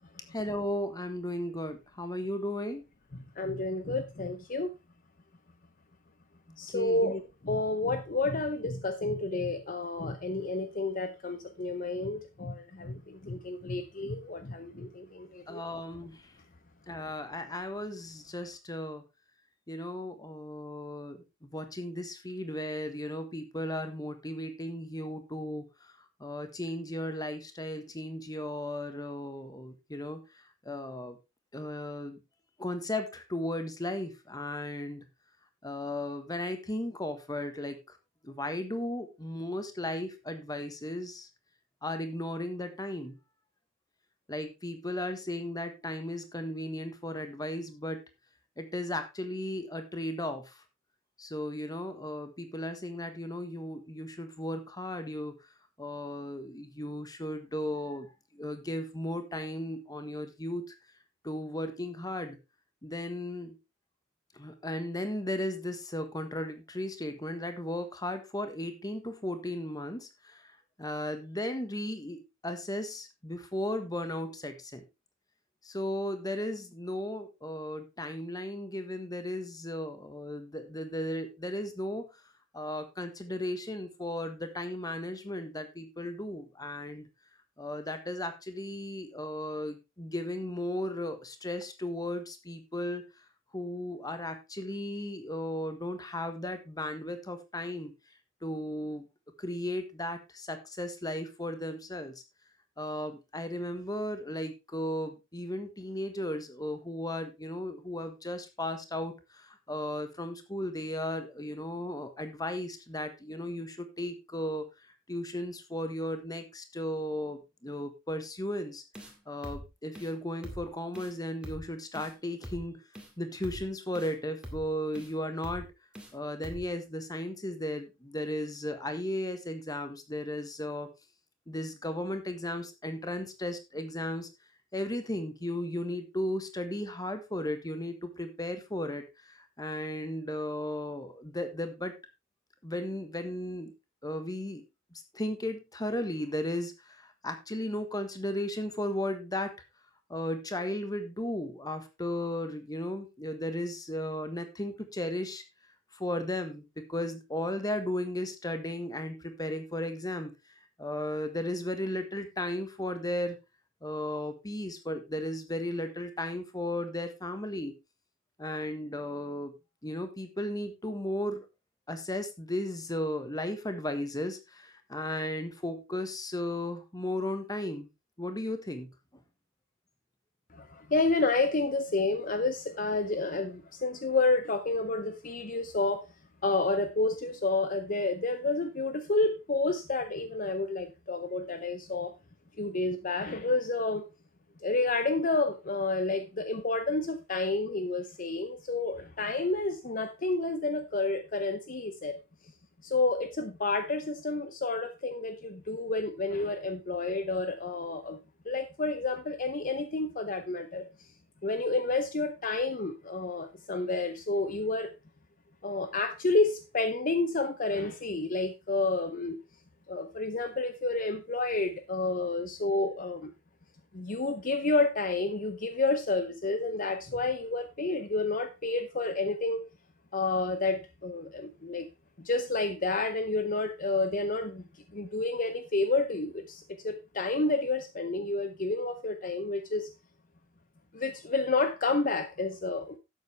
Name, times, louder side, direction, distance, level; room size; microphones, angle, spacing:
voice 1, 0.3-2.8 6.7-7.0 15.5-16.3 16.9-19.0 19.7-25.9 26.2-30.2 30.6-31.2 31.5-32.2 32.6-35.0 35.6-37.8 38.2-41.3 41.8-43.2 44.3-48.0 48.6-50.6 51.2-55.3 55.8-60.7 61.2-62.4 62.8-63.6 64.4-70.5 70.8-74.8 75.6-82.0 82.5-87.1 87.6-93.1 93.5-97.9 98.4-99.0 99.4-102.1 102.8-114.6 115.1-118.8 119.3-122.8 123.2-125.7 126.1-130.9 131.5-134.3 134.7-142.0 142.6-143.7 144.0-144.6 145.1-149.5 150.1-155.4 155.9-160.3 160.8-163.4 163.8-167.7 168.4-169.5 169.8-171.4 171.9-177.9 178.2-178.9, left 1 dB, 20° left, 1.4 m, -35 dB
voice 2, 3.4-4.7 6.6-15.7 180.5-186.0 186.4-192.1 192.6-194.1 194.6-202.2 202.8-208.2 208.5-210.9 211.4-214.9 215.6-219.4 219.9-223.3 223.9-229.6 230.1-231.9 232.2-234.6 234.9-239.9 240.9-243.0, left 3 dB, 40° left, 0.7 m, -30 dB
sound 1, 118.9-119.1 119.4-119.7 119.9-120.1 120.4-120.7 120.9-121.1 121.4-121.7 121.9-122.1 122.4-122.7 122.9-123.1 123.4-123.7 123.9-124.1 124.4-124.7 124.9-125.1 125.4-125.7 125.9-126.1 126.4-126.7, equal, 5° right, 2.1 m, -43 dB
11.5 x 8.2 x 3.4 m
head